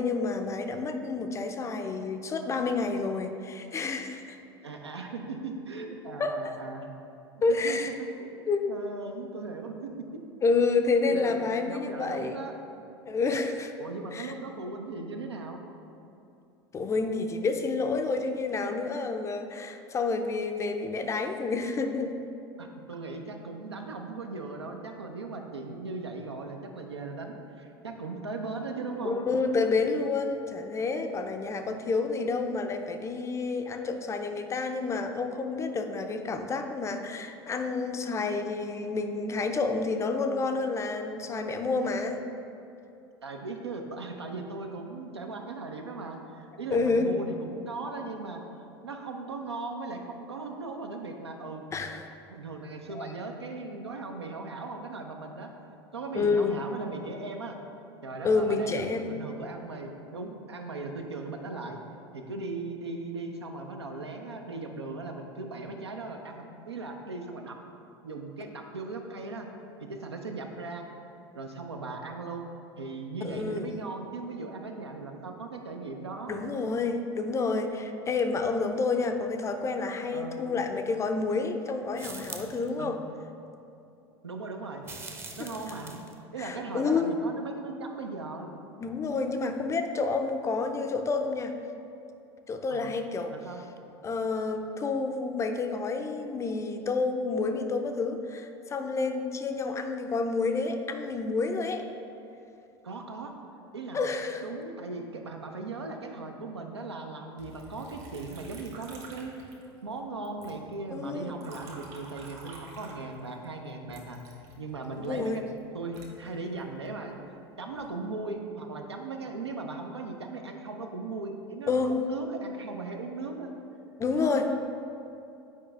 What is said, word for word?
Nhưng mà bà ấy đã mất một trái xoài suốt ba mươi ngày rồi. À, à. À, à, à. Ờ, tôi hiểu. Ừ, thế nên là bà Ghê, ấy mới giống như dở thương vậy. á. Ừ. Ủa nhưng mà cái lúc đó phụ huynh thì như thế nào? Phụ huynh thì chỉ biết xin lỗi thôi chứ như nào nữa mà. Xong rồi vì về bị mẹ đánh. Tôi nghĩ chắc cũng đánh không có vừa đâu, chắc là nếu mà chuyện như vậy gọi là chắc là về là đánh, chắc cũng tới bến đó chứ đúng không? Ừ, tới bến luôn chả thế, bảo là nhà có thiếu gì đâu mà lại phải đi ăn trộm xoài nhà người ta. Nhưng mà ông không biết được là cái cảm giác mà ăn xoài thì mình hái trộm thì nó luôn ngon hơn là xoài mẹ mua mà. Tại biết chứ, tại, tại vì tôi cũng trải qua cái thời điểm đó mà, ý là mình mua thì Ừ. cũng có đó nhưng mà nó không có ngon, với lại không có hứng thú vào cái việc mà ừ bình thường là ngày xưa bà nhớ cái gói hao mì hảo hảo không, cái thời mà mình á có cái mì hảo hảo Ừ. với lại mì trẻ em á, trời đất ơi Ừ, mà mình để ý trẻ. bình thường tôi ăn mì, đúng ăn mì là tôi chừa cái bịch đó lại, thì cứ đi đi đi xong rồi bắt đầu lén á, đi dọc đường á là mình cứ bẻ mấy trái đó là đập, ý là đi xong rồi đập, dùng cái đập vô cái gốc cây đó thì trái sạch nó sẽ chậm ra, rồi xong rồi bà ăn luôn, thì như vậy thì nó mới Ừ. ngon chứ, ví dụ ăn ở nhà thì làm sao có cái trải nghiệm đó. Đúng rồi, đúng rồi. Ê mà ông giống tôi nha, có cái thói quen là hay Ờ, thu lại mấy cái gói muối trong gói hảo hảo các thứ đúng đúng, không? đúng rồi, đúng rồi, nó ngon mà, ý là cái thời đó làm gì có Ừ, nó mấy cái nước chấm bây giờ. đúng rồi, nhưng mà không biết chỗ ông có như chỗ tôi không nha. Chỗ tôi là Ờ, hay kiểu là sao? ờ, thu mấy cái gói mì tô, muối mì tô các thứ, xong lên chia nhau ăn cái gói muối đấy, ăn mình muối rồi ấy. Có có ý là đúng, tại vì cái, bà bà phải nhớ là cái thời của mình đó là làm gì mà có cái chuyện mà giống như có mấy cái món ngon này kia, mà đi học thì Ừ, làm gì được nhiều tiền, ngày xưa đi học có một ngàn bạc hai ngàn bạc à, nhưng mà mình đúng lấy mấy cái, rồi. tôi hay để dành để mà chấm nó cũng vui, hoặc là chấm mấy cái, nếu mà bà không có gì chấm thì ăn không nó cũng vui, nó Ừ, uống nước ăn không mà hay uống nước á. đúng rồi.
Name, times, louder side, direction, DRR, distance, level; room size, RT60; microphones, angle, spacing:
voice 1, 0.0-4.4 6.2-6.5 7.4-7.9 8.5-8.8 10.4-12.4 13.1-13.7 14.1-14.3 16.7-22.2 29.0-42.2 46.7-47.1 51.7-52.1 52.9-53.0 56.2-56.5 58.2-59.1 73.2-73.7 76.3-83.0 85.4-85.5 86.4-87.2 88.8-91.5 92.5-93.3 94.0-101.9 103.9-104.4 110.9-111.4 115.0-115.4 121.7-122.0 124.0-124.6, left 4 dB, 20° left, 6 dB, 0.5 m, -29 dB
voice 2, 4.6-6.9 7.3-8.4 8.7-10.2 11.1-11.4 11.6-12.5 13.8-15.6 22.6-29.2 43.2-48.4 48.8-51.6 52.3-55.5 55.9-57.6 58.0-61.8 62.1-67.6 68.0-69.5 69.8-70.9 71.3-72.5 72.8-76.3 80.1-80.4 82.8-82.9 84.2-84.9 85.4-86.0 86.3-88.5 92.7-92.9 93.3-93.6 102.8-103.3 103.7-104.0 104.4-109.4 109.8-114.2 114.6-115.4 115.7-117.2 117.6-123.5 124.1-124.6, right 3 dB, 80° right, 4 dB, 0.6 m, -38 dB
sound 1, 82.0-82.7 84.8-86.2, right 3 dB, 15° right, 0.7 m, -43 dB
Liquid, 107.4-110.0 110.2-113.4 113.9-116.9 117.5-118.0, right 2 dB, 50° right, 1.4 m, -49 dB
8.4 x 4.9 x 3.2 m, 2.6 s
figure-of-eight pair, 75°, 14 cm